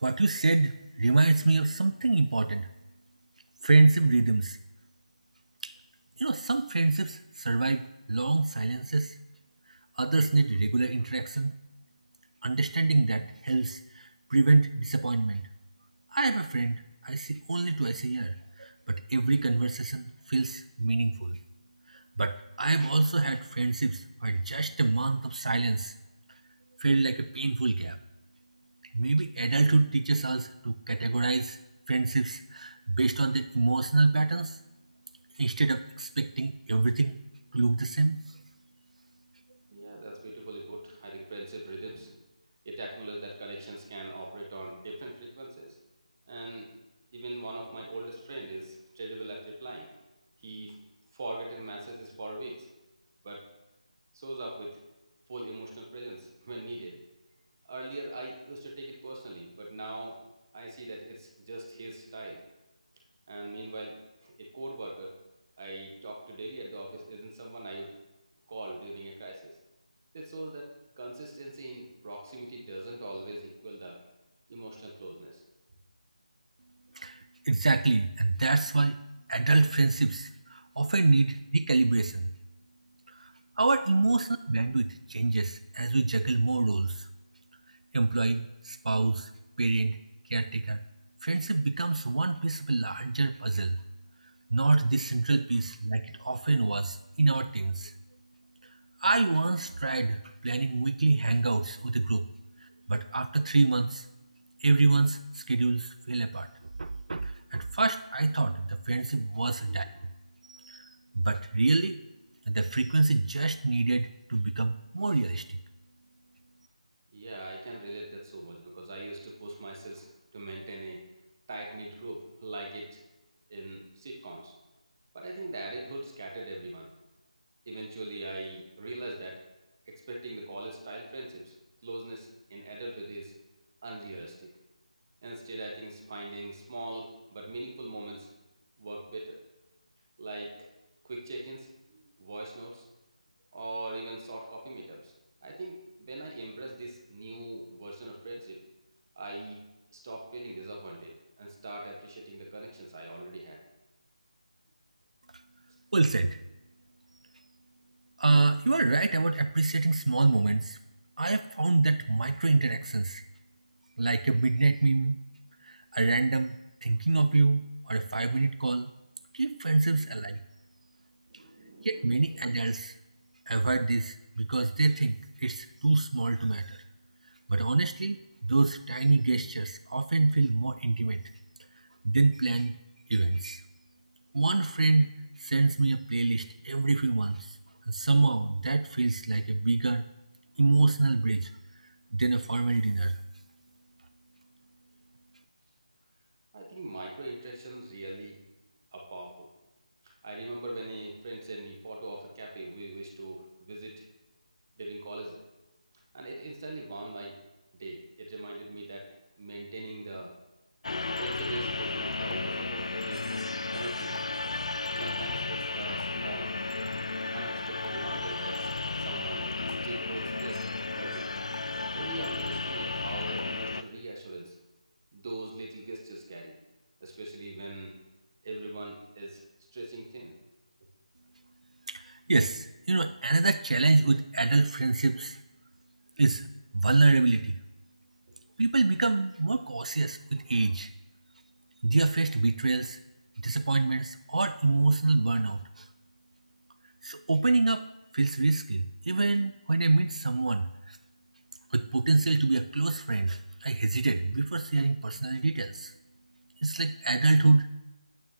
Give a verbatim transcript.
What you said reminds me of something important: friendship rhythms. You know, some friendships survive long silences, others need regular interaction. Understanding that helps prevent disappointment. I have a friend I see only twice a year, but every conversation feels meaningful. But I've also had friendships where just a month of silence felt like a painful gap. Maybe adulthood teaches us to categorize friendships based on their emotional patterns instead of expecting everything to look the same. Yeah, that's beautifully put. I think friendship rhythms, it acknowledges that connections can operate on different frequencies. And even one of my oldest friend is terrible at replying. He forgotten messages for weeks, but shows up with full emotional presence when needed. Earlier, I used to take it personally, but now I see that it's just his style. And meanwhile, a core worker I talk to daily at the office isn't someone I would call during a crisis. This shows that consistency in proximity doesn't always equal the emotional closeness. Exactly, and that's why adult friendships often need recalibration. Our emotional bandwidth changes as we juggle more roles: employee, spouse, parent, caretaker. Friendship becomes one piece of a larger puzzle, not the central piece like it often was in our teens. I once tried planning weekly hangouts with a group, but after three months, everyone's schedules fell apart. At first, I thought the friendship was dying, but really, the frequency just needed to become more realistic. Yeah, I can relate that so much because I used to push myself to maintain a tight knit group like it in sitcoms. But I think the adulthood scattered everyone. Eventually, I realized that expecting the college style friendships, closeness in adulthood is unrealistic. Instead, I think finding small but meaningful moments work better, like quick check ins, voice notes, or even short coffee meetups. I think when I embrace this new version of friendship, I stop feeling disappointed and start appreciating the connections I already had. Well said. Uh, you are right about appreciating small moments. I have found that micro interactions, like a midnight meme, a random thinking of you, or a five minute call, keep friendships alive. Yet many adults avoid this because they think it's too small to matter. But honestly, those tiny gestures often feel more intimate than planned events. One friend sends me a playlist every few months, and somehow that feels like a bigger emotional bridge than a formal dinner. I think micro interactions really are powerful. I remember when a friend sent me photo of a cafe we wish to visit during college, and it instantly warmed my day. It reminded me that maintaining the friendship is not always about every connections. Sometimes it's the small, unexpected reminder that someone still holds place for you. So we underestimate how the emotional reassurance those little gestures carry, especially when everyone is stretching thin. Yes, you know, another challenge with adult friendships is vulnerability. People become more cautious with age. They have faced betrayals, disappointments, or emotional burnout. So opening up feels risky. Even when I meet someone with potential to be a close friend, I hesitate before sharing personal details. It's like adulthood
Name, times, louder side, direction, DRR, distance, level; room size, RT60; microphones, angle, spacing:
voice 1, 0.0-2.7 3.6-4.6 5.6-5.7 6.2-9.2 10.0-11.5 12.4-15.5 16.1-21.4 21.9-25.9 26.8-28.0 28.9-31.6 31.9-34.6 35.4-37.2 37.5-38.4 77.0-79.0 79.3-82.3 83.1-83.3 83.6-87.1 87.9-89.3 89.6-90.0 90.3-90.8 91.2-93.8 94.5-97.9 99.0-102.3 102.6-104.1 104.6-106.5 106.8-109.9 110.5-112.0 112.5-115.6 155.9-156.4 158.2-160.8 161.2-163.2 164.0-165.2 165.6-168.9 169.3-170.4 171.8-172.9 173.5-176.8 177.5-178.2 178.4-181.2 182.0-182.7 183.1-183.6 184.3-185.1 185.4-187.6 187.9-190.1 190.6-191.5 192.1-193.2 231.9-235.4 236.2-236.5 236.7-237.6 238.6-240.9 241.8-243.0 243.4-245.9 247.0-247.8 248.1-251.0 251.7-255.9 256.6-257.8, right 3 dB, 85° right, 11 dB, 0.3 m, -26 dB
voice 2, 39.7-42.2 42.6-45.8 46.3-46.7 47.1-49.9 50.4-50.7 51.1-52.7 53.2-53.4 54.1-54.8 55.3-57.0 57.6-60.2 60.5-62.4 63.3-65.1 65.6-67.9 68.5-69.5 70.1-74.0 74.5-75.4 109.7-109.8 117.1-121.0 121.5-123.0 123.5-124.5 125.1-126.9 127.7-129.4 129.9-131.5 131.8-133.3 133.8-134.5 135.2-138.3 138.8-139.4 140.2-140.5 141.0-142.9 143.5-145.1 145.4-148.6 149.2-149.6 149.9-153.6 169.7-170.0 171.3-172.4 196.5-198.4 198.9-199.5 200.2-204.0 204.8-205.4 206.1-207.4 207.8-210.3 211.2-213.4 213.7-214.3 214.9-216.5 217.3-220.7 221.0-221.3 221.9-224.6 225.1-226.5 227.0-227.9 228.4-229.4 229.7-230.3, right 2 dB, 25° right, 0 dB, 0.8 m, -41 dB
sound 1, 210.8-223.8, left 3 dB, 60° left, 0.3 m, -33 dB
8.9 x 8.8 x 2.8 m, 1.0 s
figure-of-eight pair, 175°, 4 cm